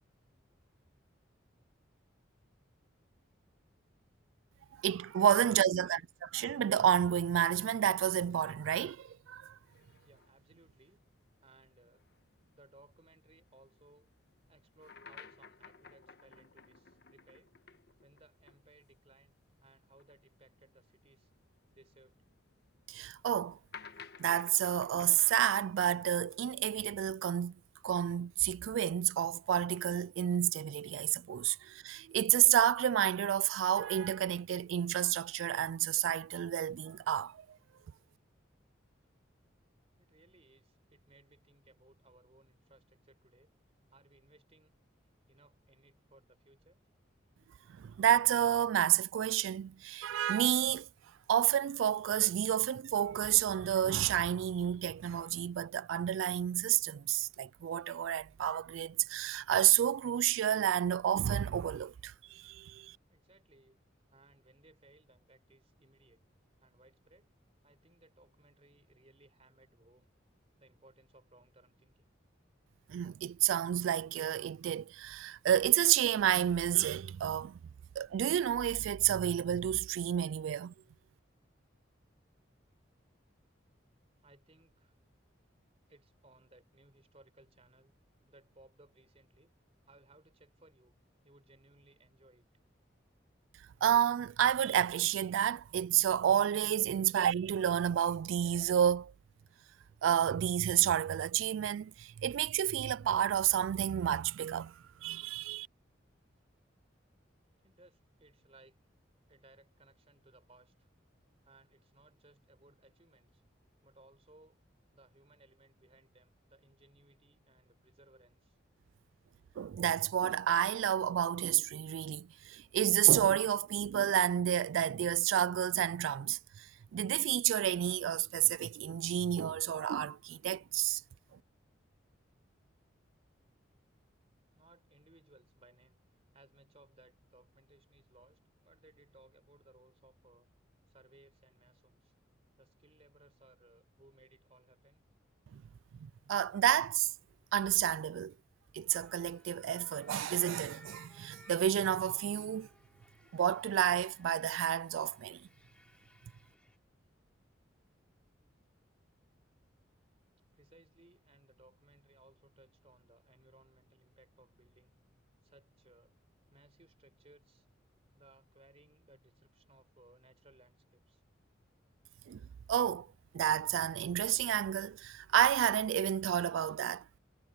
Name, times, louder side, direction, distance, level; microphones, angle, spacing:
voice 1, 4.8-6.0 6.3-9.6 22.9-23.6 24.2-27.6 27.8-37.5 47.8-50.9 51.3-63.0 72.9-77.6 78.0-80.7 93.8-99.1 100.0-104.7 105.0-105.7 119.6-131.0 145.5-145.6 146.0-147.1 147.5-148.3 148.7-152.7 153.3-155.5 172.3-172.4 172.7-173.1 173.3-177.0, right 10 dB, 80° right, 0.3 m, -30 dB
voice 2, 5.4-6.0 9.9-11.0 11.4-12.0 12.4-14.1 14.5-17.5 18.0-21.3 21.7-22.3 40.0-43.5 43.9-44.8 45.3-46.8 63.1-63.8 64.1-66.2 66.6-67.3 67.6-70.1 70.6-72.1 84.2-84.9 85.9-87.9 88.3-89.5 89.8-91.0 91.2-92.5 107.6-108.8 109.3-110.9 111.4-113.4 113.8-114.6 114.9-118.6 134.5-140.5 140.9-142.1 142.6-145.0 156.7-156.8 160.5-165.0 165.4-166.1 166.5-167.7 168.2-171.2, right 2 dB, 30° right, 4.3 m, -63 dB
sound 1, 9.6-18.6 18.9-19.0 19.9-25.5, left 5 dB, 55° left, 1.4 m, -56 dB
sound 2, 149.0-156.8, left 1 dB, 5° left, 3.5 m, -62 dB
head